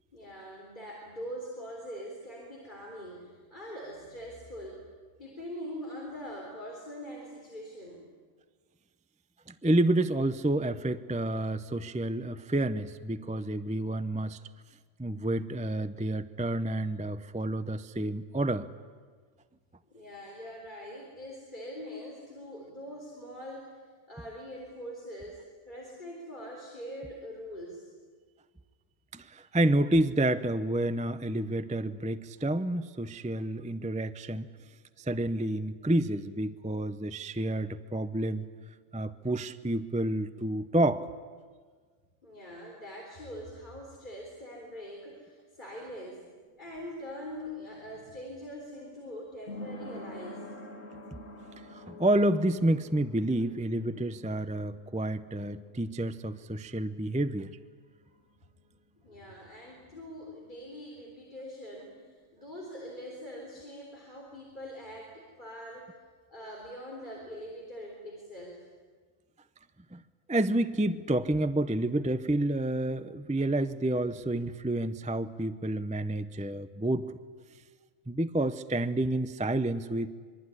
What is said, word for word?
Yeah, that those pauses can be calming or stressful depending on the person and situation. Elevators also affect uh, social uh, fairness because everyone must wait uh, their turn and uh, follow the same order. Yeah, you're right. This fairness through those small uh, reinforces respect for shared rules. I noticed that uh, when an elevator breaks down, social interaction suddenly increases because the shared problem uh, push people to talk. Yeah, that shows how stress can break silence and turn uh, uh, strangers into temporary allies. All of this makes me believe elevators are uh, quite uh, teachers of social behavior. Yeah, and through daily repetition, those lessons shape how people act far uh, beyond the elevator itself. As we keep talking about elevator, I feel uh, realize they also influence how people manage uh, boardroom because standing in silence with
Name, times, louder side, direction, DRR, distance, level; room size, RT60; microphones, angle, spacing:
voice 1, 0.1-4.8 5.2-8.1 19.9-23.8 24.1-27.9 42.2-46.2 46.6-50.4 58.1-58.2 59.0-65.9 66.3-68.6, equal, 40° left, -2 dB, 4.2 m, -43 dB
voice 2, 9.5-14.4 15.0-18.7 29.1-34.5 35.0-38.5 38.9-41.1 51.1-51.2 51.7-57.5 69.9-70.0 70.3-77.2 78.1-80.1, right 1 dB, 10° right, 12 dB, 0.5 m, -29 dB
sound 1, 46.4-57.9 58.2-58.3, left 1 dB, 80° left, 2.8 m, -48 dB
26.0 x 23.0 x 9.8 m, 1.5 s
omnidirectional pair, 1.3 m